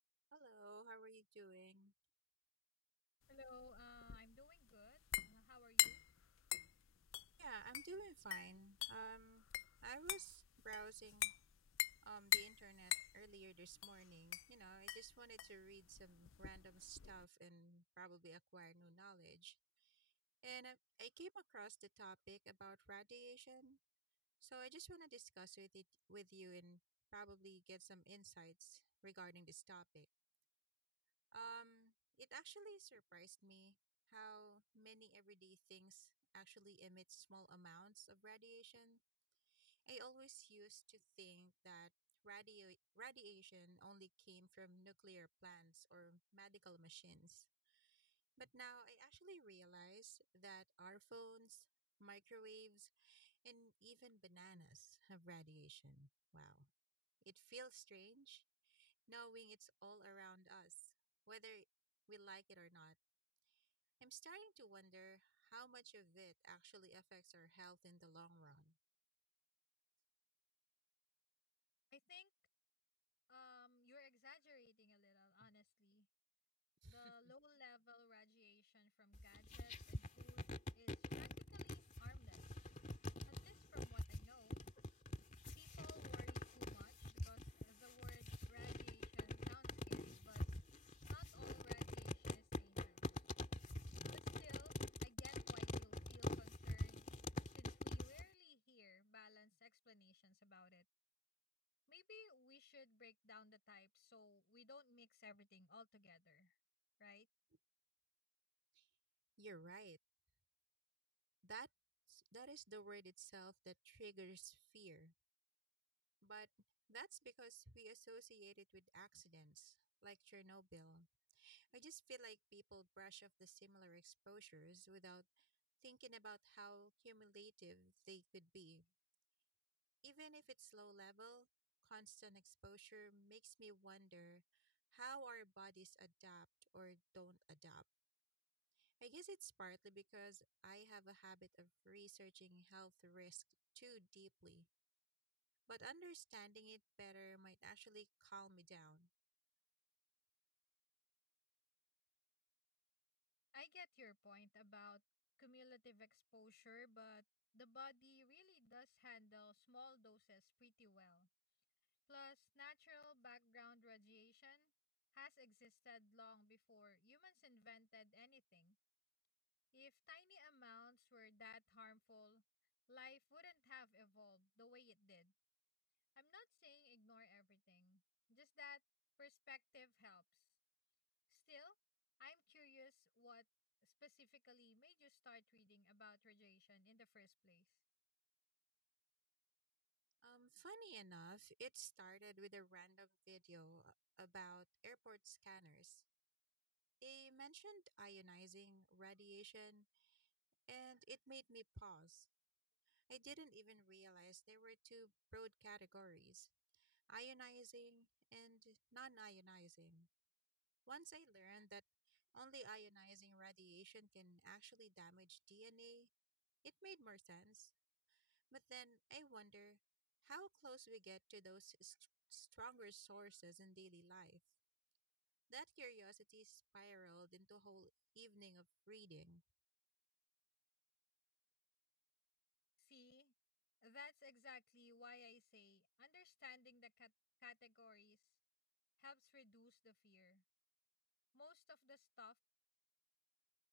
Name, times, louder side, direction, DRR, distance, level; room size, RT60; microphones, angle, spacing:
voice 1, 0.3-1.9 7.4-9.5 9.8-11.3 12.0-19.6 19.8-20.1 20.4-23.8 24.4-26.8 27.1-30.1 31.3-33.8 34.1-39.0 39.5-41.9 42.2-47.4 47.7-51.7 52.0-56.7 57.3-60.7 61.3-61.6 62.1-63.0 64.0-68.7 75.4-75.5 76.8-77.3 108.8-108.9 109.4-110.0 111.4-111.7 112.1-115.1 116.2-116.5 116.9-119.8 120.0-121.1 121.4-125.5 125.8-128.9 130.0-131.5 131.8-136.5 136.7-137.8 138.8-143.4 143.8-144.7 145.7-149.1 190.2-196.0 197.0-200.2 200.7-202.3 203.1-206.5 206.8-210.1 210.9-211.8 212.1-216.1 216.8-217.7 218.5-219.8 220.2-222.0 222.3-224.4 225.5-227.9 228.2-229.4, right 4 dB, 60° right, 3.8 m, -57 dB
glasses clinking, 3.3-17.3, left 14 dB, 85° left, 0.5 m, -44 dB
voice 2, 3.3-6.0 71.9-72.3 73.3-76.1 76.9-80.5 80.7-82.4 83.3-84.6 85.6-90.4 91.1-93.3 94.1-97.1 97.5-100.8 101.9-106.5 107.0-107.3 153.5-155.0 155.4-157.2 157.5-161.3 162.1-164.7 165.1-168.8 169.7-172.4 172.9-175.3 176.2-178.0 178.3-178.8 179.2-180.4 181.3-181.7 182.2-183.4 183.8-187.7 232.8-233.3 233.8-237.1 237.4-238.2 239.0-240.4 241.3-242.4, left 4 dB, 55° left, 6.4 m, -61 dB
sound 1, 79.1-98.2, left 1 dB, 40° left, 2.3 m, -47 dB
open air
head